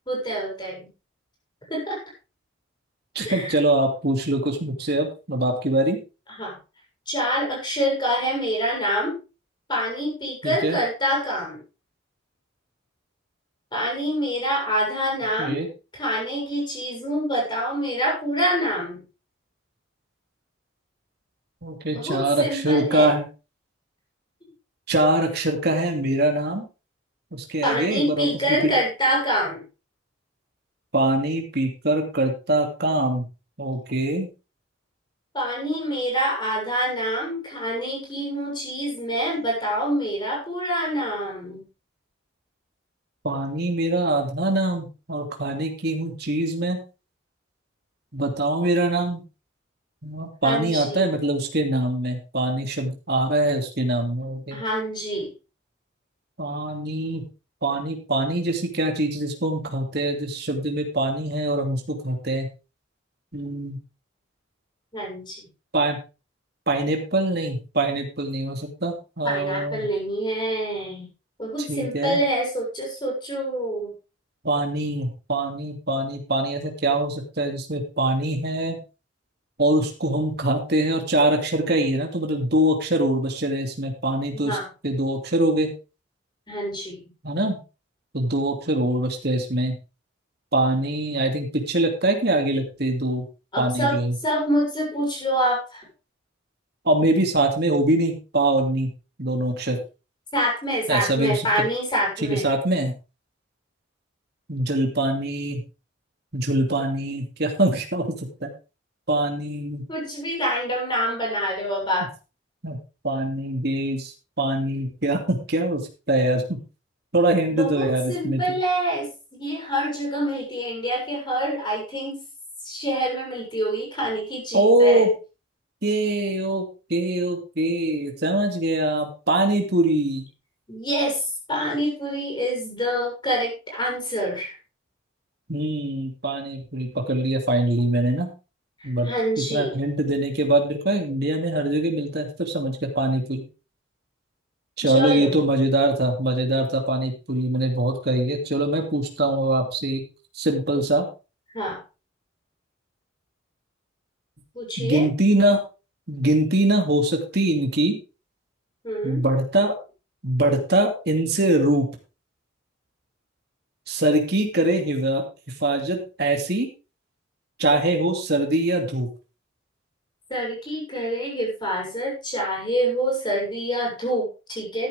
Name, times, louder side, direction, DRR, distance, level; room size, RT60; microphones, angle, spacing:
voice 1, 0.1-0.9 1.7-2.0 3.2-3.5 6.4-6.6 7.1-9.2 9.7-11.6 13.7-15.7 15.9-19.0 21.9-23.1 27.6-29.6 35.3-41.7 50.4-51.1 54.5-55.3 64.9-65.4 69.2-71.1 71.4-73.9 84.3-84.7 86.5-87.0 93.5-95.8 100.3-102.5 109.9-112.1 117.5-122.2 122.6-125.1 130.7-134.5 138.8-139.7 144.9-145.4 151.5-151.8 154.5-155.1 158.8-159.2 170.3-174.9, equal, 25° left, -1 dB, 6.8 m, -26 dB
voice 2, 3.1-6.0 10.4-10.8 15.4-15.7 21.6-23.2 24.9-26.7 27.3-28.7 30.9-33.2 33.6-34.3 43.2-46.8 48.1-49.2 50.0-54.6 56.4-57.3 57.6-62.5 63.3-63.8 65.7-66.0 66.7-69.9 71.7-72.2 74.4-78.8 79.6-84.6 84.8-85.7 87.2-87.6 88.1-89.8 90.5-93.3 93.6-94.1 96.8-98.9 99.2-99.8 100.9-101.5 102.2-102.9 104.5-105.6 106.3-108.5 109.1-109.9 112.6-112.8 113.0-115.8 116.1-116.6 117.1-118.6 124.5-125.1 125.8-130.3 135.5-138.3 138.8-139.1 139.4-143.4 144.8-150.0 150.3-151.1 154.8-155.6 156.1-158.0 159.0-159.7 160.2-161.9 163.9-165.2 165.6-166.7 167.6-169.1, right 1 dB, 55° right, 2 dB, 2.8 m, -23 dB
14.0 x 10.5 x 3.6 m, 0.31 s
head